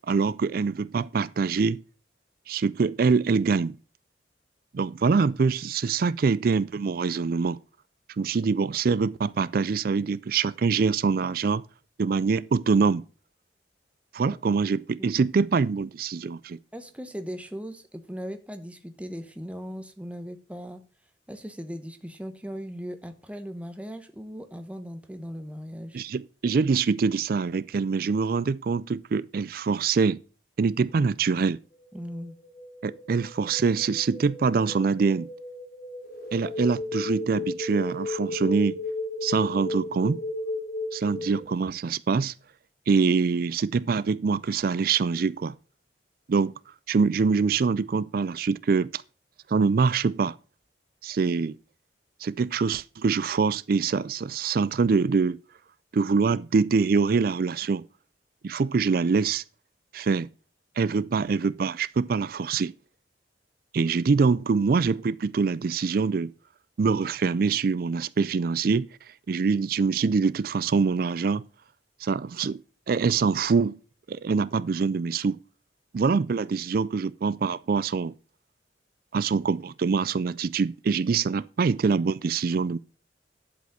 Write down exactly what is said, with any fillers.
alors qu'elle ne veut pas partager ce qu'elle, elle gagne. Donc, voilà un peu, c'est ça qui a été un peu mon raisonnement. Je me suis dit, bon, si elle ne veut pas partager, ça veut dire que chacun gère son argent de manière autonome. Voilà comment j'ai pris. Et ce n'était pas une bonne décision, en fait. Est-ce que c'est des choses, et vous n'avez pas discuté des finances, vous n'avez pas... Est-ce que c'est des discussions qui ont eu lieu après le mariage ou avant d'entrer dans le mariage? J'ai j'ai discuté de ça avec elle, mais je me rendais compte qu'elle forçait. Elle n'était pas naturelle. Mm. Elle, elle forçait. Ce n'était pas dans son A D N. Elle a, elle a toujours été habituée à, à fonctionner sans rendre compte, sans dire comment ça se passe. Et ce n'était pas avec moi que ça allait changer, quoi. Donc, je, me- je, me je me suis rendu compte par la suite que ça ne marche pas. C'est, c'est quelque chose que je force et ça, ça, c'est en train de, de, de vouloir détériorer la relation. Il faut que je la laisse faire. Elle veut pas, elle veut pas. Je peux pas la forcer. Et je dis donc que moi, j'ai pris plutôt la décision de me refermer sur mon aspect financier. Et je lui dis, je me suis dit, de toute façon, mon argent, ça, c'est- elle, elle s'en fout. Elle n'a pas besoin de mes sous. Voilà un peu la décision que je prends par rapport à son, à son comportement, à son attitude. Et je dis, ça n'a pas été la bonne décision de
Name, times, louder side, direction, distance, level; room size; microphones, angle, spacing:
voice 1, 0.1-1.8 2.5-3.7 4.7-7.6 8.2-11.6 12.0-13.0 14.1-16.6 25.9-30.2 30.6-31.6 32.8-35.3 36.3-38.8 39.2-40.2 40.9-42.3 42.9-45.5 46.3-46.5 46.9-49.0 49.5-50.3 51.0-51.6 52.2-55.4 55.9-57.8 58.4-59.4 59.9-60.3 60.8-62.7 63.7-66.3 66.8-68.9 69.3-71.5 72.0-72.6 72.9-73.8 74.1-75.4 75.9-78.1 79.1-82.8, right 5 dB, 55° right, 0.4 m, -24 dB
voice 2, 16.7-20.8 21.3-26.0 31.9-32.4, equal, 5° right, 1.0 m, -38 dB
sound 1, 31.7-41.6, left 2 dB, 55° left, 3.2 m, -35 dB
11.5 x 5.2 x 6.7 m
head